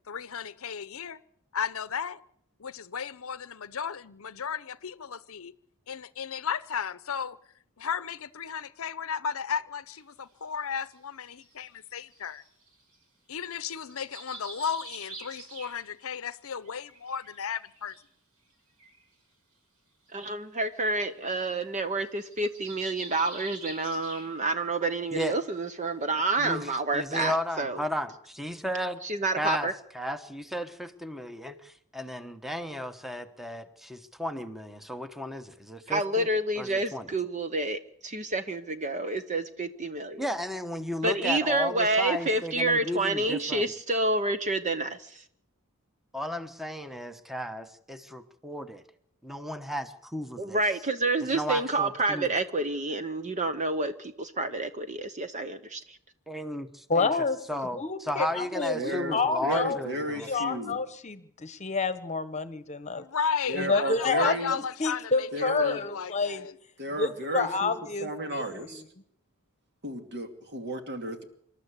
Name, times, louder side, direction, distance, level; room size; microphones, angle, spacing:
voice 1, 0.1-1.2 1.5-2.2 2.6-5.5 5.9-7.4 7.8-12.4 13.3-17.9 63.0-65.3 65.6-66.6, left 6 dB, 65° left, 0.8 m, -34 dB
sound 1, 9.9-10.0 10.7-13.0 13.5-16.2 16.4-18.0 18.5-18.6 18.8-19.0 20.1-20.2 20.4-20.5 20.8-21.0 21.4-21.5 21.8-24.7 25.0-25.1 25.5-25.6 26.3-26.4, right 3 dB, 80° right, 5.9 m, -46 dB
voice 2, 20.1-27.8 29.0-29.7 35.9-40.2 41.0-45.2 50.4-55.8, right 2 dB, 35° right, 0.9 m, -29 dB
voice 3, 26.4-29.0 29.4-29.7 29.9-36.3 36.6-37.1 40.2-43.7 46.1-48.8 49.2-50.6 51.3-52.3 56.3-57.1 57.5-60.3, equal, ahead, 1.1 m, -34 dB
voice 4, 56.9-57.4 57.7-59.8 60.2-63.0 63.5-66.4 67.0-68.4, left 4 dB, 30° left, 1.1 m, -29 dB
voice 5, 58.7-60.8 63.5-64.5 65.3-65.8 66.8-67.7 68.0-68.8 69.8-71.2, right 1 dB, 50° right, 2.6 m, -33 dB
26.5 x 12.5 x 8.3 m
head